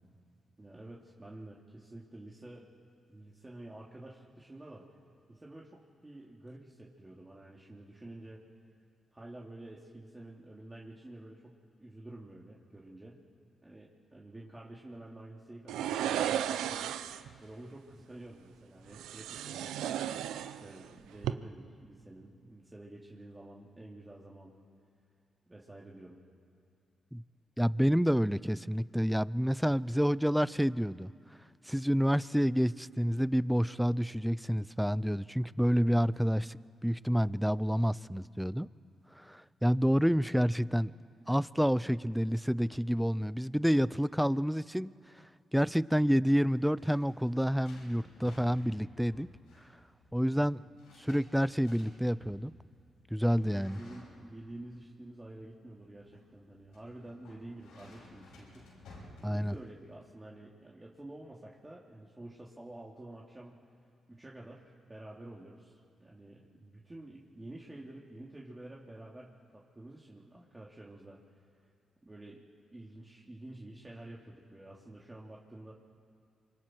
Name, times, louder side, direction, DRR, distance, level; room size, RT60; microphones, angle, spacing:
voice 1, 0.6-2.7 3.1-4.8 5.3-8.4 9.1-11.5 11.8-13.2 13.6-16.9 17.4-20.0 20.5-24.7 25.5-26.2 53.5-58.9 59.2-63.5 64.1-71.5 72.0-72.4 72.7-75.7, right 1 dB, 20° right, -3 dB, 3.0 m, -49 dB
sound 1, 15.7-17.3 18.9-20.9 21.1-21.3, right 10 dB, 85° right, 0.7 m, -34 dB
voice 2, 27.6-31.1 31.7-38.7 39.2-40.9 41.3-44.9 45.5-49.3 50.1-50.6 51.0-52.5 53.1-53.8 59.2-59.5, equal, ahead, 18 dB, 0.6 m, -29 dB
sound 2, 46.5-60.0, left 2 dB, 85° left, 6.1 m, -56 dB
26.5 x 24.5 x 4.6 m, 2.4 s
supercardioid pair, 55°, 0 cm